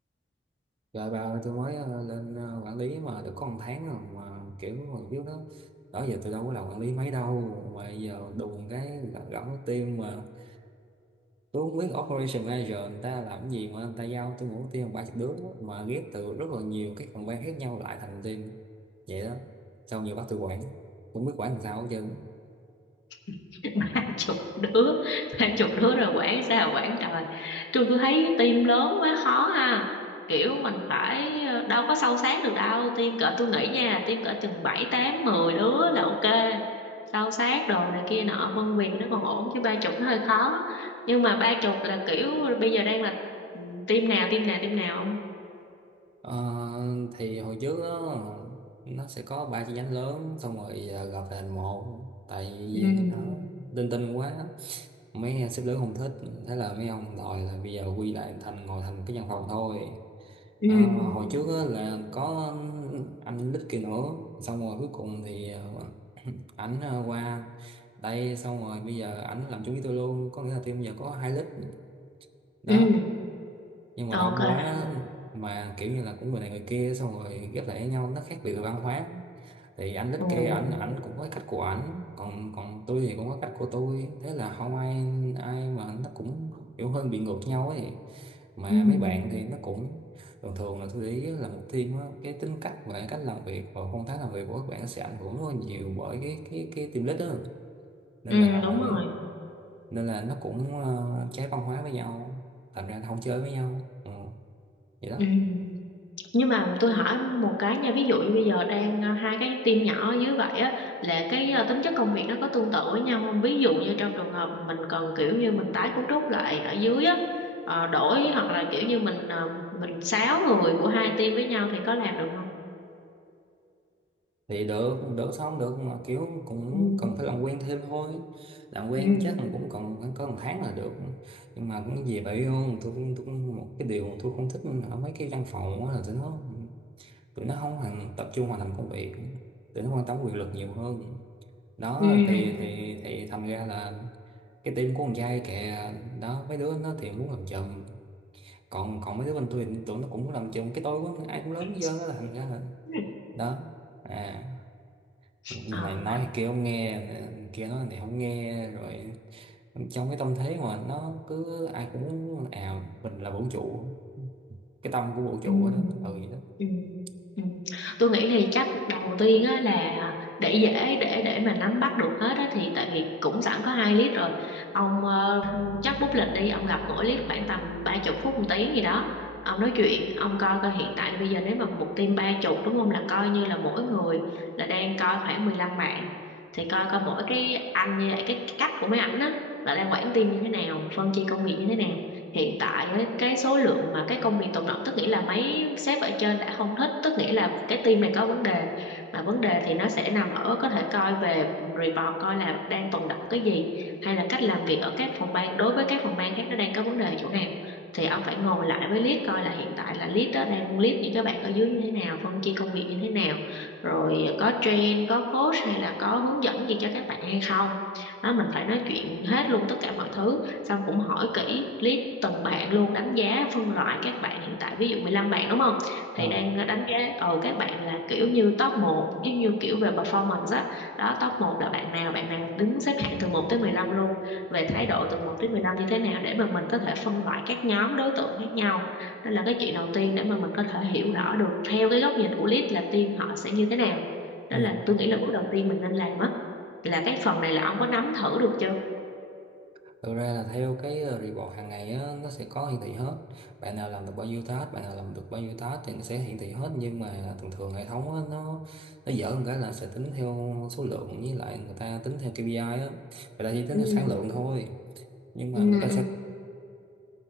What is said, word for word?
Rồi bà ơi, tôi mới ờ, lên ờ, quản lý mà được có một tháng rồi mà kiểu mà trước đó đó giờ tôi đâu có làm quản lý mấy đâu mà giờ đùng cái gặp gỡ team mà tôi không biết operation manager người ta làm cái gì mà người ta giao tôi một team ba chục đứa mà ghép từ rất là nhiều các phòng ban khác nhau lại thành team vậy đó. Sau nhiều bắt tôi quản, không biết quản làm sao hết trơn. Ba chục đứa, ba chục đứa rồi quản sao quản trời. Tôi tôi thấy team lớn quá khó ha, kiểu mình phải ờ, đâu có sâu sát được đâu. Team cỡ tôi nghĩ nha, team cỡ chừng bảy tám mười đứa là ok, sâu sát đồ này kia nọ phân việc nó còn ổn, chứ ba chục nó hơi khó. Nhưng mà ba chục là kiểu bây giờ đang là ừ, team nào team nào team nào không? Ờ, thì hồi trước đó, nó sẽ có ba chi nhánh lớn xong rồi giờ gặp thành một tại Ừ. vì nó linh tinh quá, mấy sếp lớn không thích, thế là mấy ông đòi là bây giờ quy lại thành ngồi thành cái văn phòng thôi. Ừ. Ờ, hồi trước á là có anh Lít kia nữa, xong rồi cuối cùng thì ờ, ảnh ờ, qua đây xong rồi bây giờ ảnh làm chung với tôi luôn, có nghĩa là team giờ có hai Lít Ừ. đó, nhưng mà Ok. đông quá mà kiểu như là cũng người này người kia xong rồi ghép lại với nhau nó khác biệt về văn hóa. Thì anh thích cái ảnh Ừ. ảnh cũng có cách của ảnh, còn còn tôi thì cũng có cách của tôi, thế là không ai ai mà nó cũng kiểu hơn bị ngược nhau ấy. Ừ. Mà mấy bạn thì nó cũng thường thường là tôi để ý là một team á, cái tính cách và cách làm việc và phong thái làm việc của các bạn sẽ ảnh hưởng rất là nhiều bởi cái cái cái team lead đó, Ừ. nên là Đúng rồi. nên là nó cũng ờ, trái văn hóa với nhau, thành ra không chơi với nhau. Ừ, vậy đó. Ừ. Nhưng mà tôi hỏi một cái nha, ví dụ như bây giờ đang ờ, hai cái team nhỏ như vậy á, là cái ờ, tính chất công việc nó có tương tự với nhau không? Ví dụ như trong trường hợp mà mình cần kiểu như mình tái cấu trúc lại ở dưới á, ờ, đổi hoặc là kiểu như mình ờ, mình sáu người của hai team với nhau thì có làm được không? Thì được được sao không được, mà kiểu Ừ. cũng cần phải làm quen thêm thôi, làm Ừ. quen chắc là cũng còn phải có một tháng là được. Nhưng mà cái gì vậy không, tôi, tôi một cái điều mà tôi không thích ở mấy cái văn phòng á là tụi nó tụi nó không hoàn tập trung hoàn thành công việc, tụi nó quan tâm quyền lực nhiều hơn Ừ. đó. Thì thì thì thành ra là cái team của con trai kìa, đó mấy đứa nó thì muốn làm chùm, còn còn mấy đứa bên tôi thì tụi nó cũng muốn làm chùm, cái tôi quá ai cũng lớn hết trơn á, thành ra là đó. À, này Ờ. nói thì kia không nghe, kia nói thì không nghe, rồi trong cái tâm thế mà nó cứ ai cũng à mình là vũ trụ, cái tâm của vũ Ừ. trụ đó, ừ vậy đó. Ừ. Ừ. Tôi nghĩ thì chắc đầu tiên á là để dễ để để mà nắm bắt được hết á, thì tại vì cũng sẵn có hai lít rồi. Ông ờ, dắt bút lịch đi, ông gặp mỗi lít khoảng tầm ba chục phút một tiếng gì đó, ông nói chuyện, ông coi coi hiện tại là bây giờ nếu mà một team ba chục đúng không, là coi như là mỗi người là đang coi khoảng mười lăm bạn, thì coi coi mỗi cái anh như vậy, cái cách của mấy ảnh á là đang quản team như thế nào, phân chia công việc như thế nào. Hiện tại á, cái số lượng mà cái công việc tồn đọng, tức nghĩa là mấy sếp ở trên đã không thích, tức nghĩa là cái team này có vấn đề. Mà vấn đề thì nó sẽ nằm ở có thể coi về report, coi là đang tồn đọng cái gì, hay là cách làm việc ở các phòng ban đối với các phòng ban khác nó đang có vấn đề ở chỗ nào. Thì ông phải ngồi lại với lead coi là hiện tại là lead đó đang lead những cái bạn ở dưới như thế nào, phân chia công việc như thế nào, rồi có train có coach hay là có hướng dẫn gì cho các bạn hay không. Đó, mình phải nói chuyện hết luôn tất cả mọi thứ, xong cũng hỏi kỹ list từng bạn luôn, đánh giá phân loại các bạn hiện tại, ví dụ mười lăm bạn đúng không, thì Ờ. đang đánh giá ồ các bạn là kiểu như top một, giống như kiểu về performance á. Đó, top một là bạn nào, bạn nào đứng xếp hạng từ một tới mười lăm luôn, về thái độ từ một tới mười lăm như thế nào, để mà mình có thể phân loại các nhóm đối tượng khác nhau. Đó là cái chuyện đầu tiên để mà mình có thể hiểu rõ được theo cái góc nhìn của lead là team họ sẽ như thế nào. Đó Ừ. là tôi nghĩ là bước đầu tiên mình nên làm á. Là cái phần này là ông có nắm thử được chưa? Thực ra là theo cái ờ, report hàng ngày á, nó sẽ có hiển thị hết bạn nào làm được bao nhiêu task, bạn nào làm được bao nhiêu task thì nó sẽ hiển thị hết, nhưng mà thường thường hệ thống á, nó nó dở một cái là sẽ tính theo số lượng, với lại người ta tính theo ca pê i á, người ta chỉ tính Ừ. theo sản lượng thôi, nhưng Ừ. mà người ta sẽ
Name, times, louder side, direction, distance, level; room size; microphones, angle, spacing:
voice 1, 0.9-5.7 5.9-10.6 11.5-18.6 19.1-19.5 19.9-20.8 21.1-22.3 30.5-30.8 46.2-54.9 55.1-71.8 72.6-72.9 74.0-97.5 98.2-99.0 99.9-102.4 102.7-104.4 105.0-105.3 116.6-116.7 124.5-136.7 137.0-139.4 139.7-141.3 141.8-144.2 144.6-148.0 148.3-152.8 153.3-153.7 154.0-154.7 155.5-164.3 164.8-166.5 226.2-226.4 234.8-235.0 244.5-244.9 249.8-265.0 265.3-266.0, right 2 dB, 30° right, 0.3 m, -33 dB
voice 2, 23.7-29.8 30.3-36.6 37.1-43.1 43.5-45.2 52.7-53.2 60.6-61.1 72.7-73.0 74.1-74.5 80.2-80.7 88.7-89.2 98.3-99.2 105.2-105.8 106.3-122.5 126.7-127.1 129.0-129.4 142.0-142.5 152.9-153.0 155.4-156.0 165.5-166.0 166.6-167.0 167.4-186.1 186.5-189.4 189.6-192.0 192.3-244.0 244.5-246.3 246.8-248.8 263.7-264.1 265.5-266.0, left 2 dB, 80° left, 1.0 m, -26 dB
sound 1, 175.4-182.3, left 3 dB, 55° left, 0.4 m, -44 dB
18.5 x 9.1 x 2.7 m
head